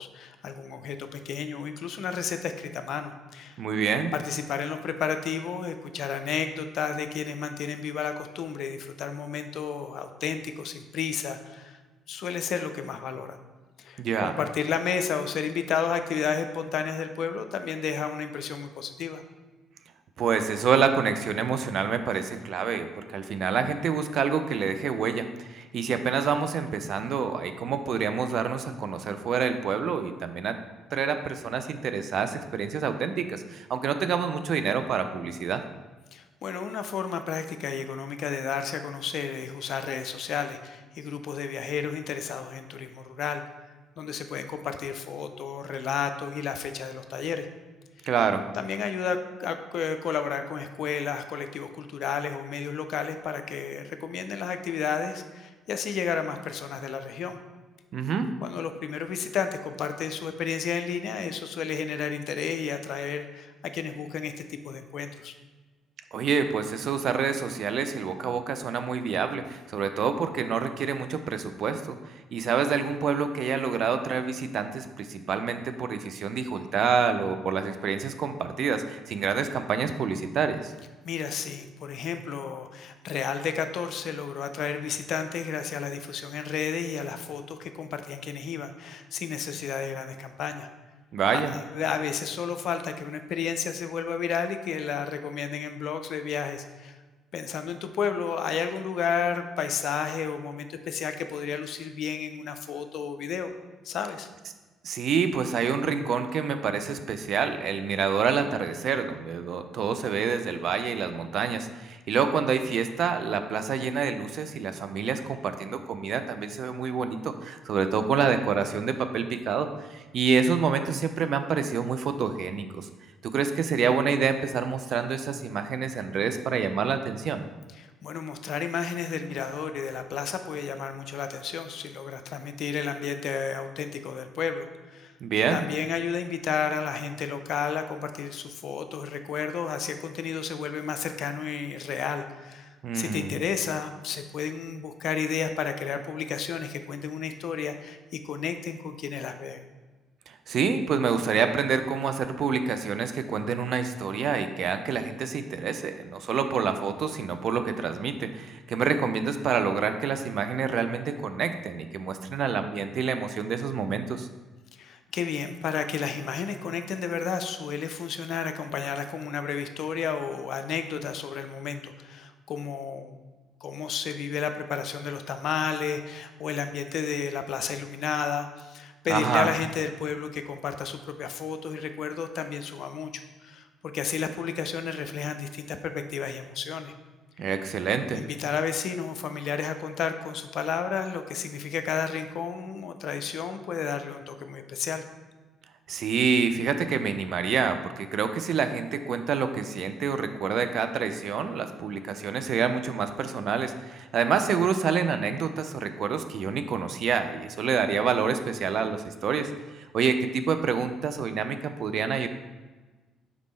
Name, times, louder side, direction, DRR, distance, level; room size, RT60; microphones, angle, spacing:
voice 1, 0.0-3.6 4.1-11.8 12.1-13.4 13.8-19.2 36.1-43.4 44.0-47.5 48.5-57.4 58.4-65.3 81.0-90.7 91.3-97.0 97.3-103.5 103.8-104.3 127.8-135.1 135.5-149.6 164.7-173.3 173.6-186.9 188.1-195.0, left 7 dB, 60° left, 9 dB, 0.3 m, -32 dB
voice 2, 3.6-4.1 14.0-14.3 20.2-30.6 30.9-35.6 48.1-48.5 57.9-58.3 66.1-80.7 91.1-91.5 104.8-122.9 123.3-127.5 135.2-135.6 142.8-143.3 150.3-164.3 179.1-179.5 187.4-188.2 195.9-209.5 209.7-212.3, right 6 dB, 55° right, 9 dB, 0.3 m, -27 dB
4.9 x 3.3 x 3.1 m, 1.3 s
hypercardioid pair, 45°, 0 cm